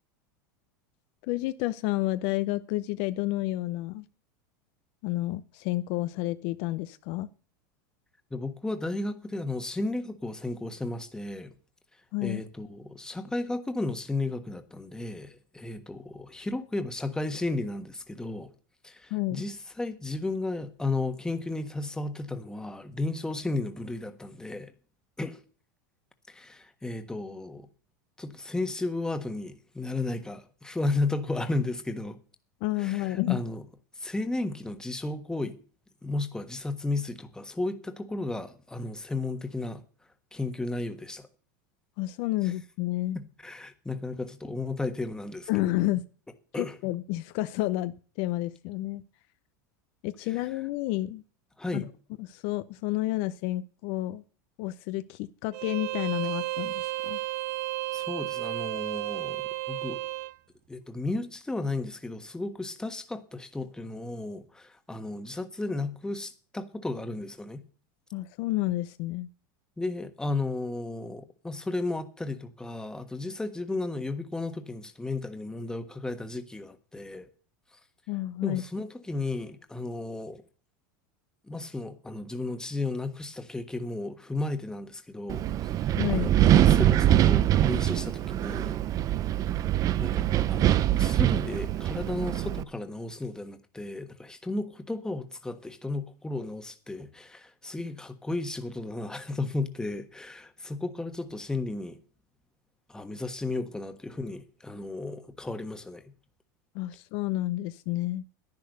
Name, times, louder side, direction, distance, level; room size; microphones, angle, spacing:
voice 1, 1.3-4.1 5.0-7.3 12.1-12.4 19.1-19.4 32.6-33.4 42.0-43.2 45.5-46.0 46.6-49.0 50.0-51.2 51.7-51.8 52.2-54.2 54.6-57.2 68.1-69.3 78.1-78.6 85.9-86.3 106.7-108.2, left 17 dB, 60° left, 0.7 m, -30 dB
voice 2, 8.3-11.5 12.2-18.5 18.8-24.7 25.2-25.4 26.3-27.7 28.2-32.2 32.8-33.6 34.0-35.6 36.0-39.8 40.3-41.3 43.1-45.5 46.5-46.8 51.6-51.9 57.9-60.0 60.7-67.6 69.8-77.3 78.4-80.4 81.5-85.4 86.1-88.8 90.0-102.0 102.9-106.1, left 2 dB, 5° left, 1.4 m, -34 dB
Bowed string instrument, 55.5-60.4, right 18 dB, 65° right, 0.8 m, -33 dB
Wind, 85.3-92.6, right 12 dB, 35° right, 0.5 m, -23 dB
10.5 x 10.5 x 6.6 m
supercardioid pair, 125°, 10 cm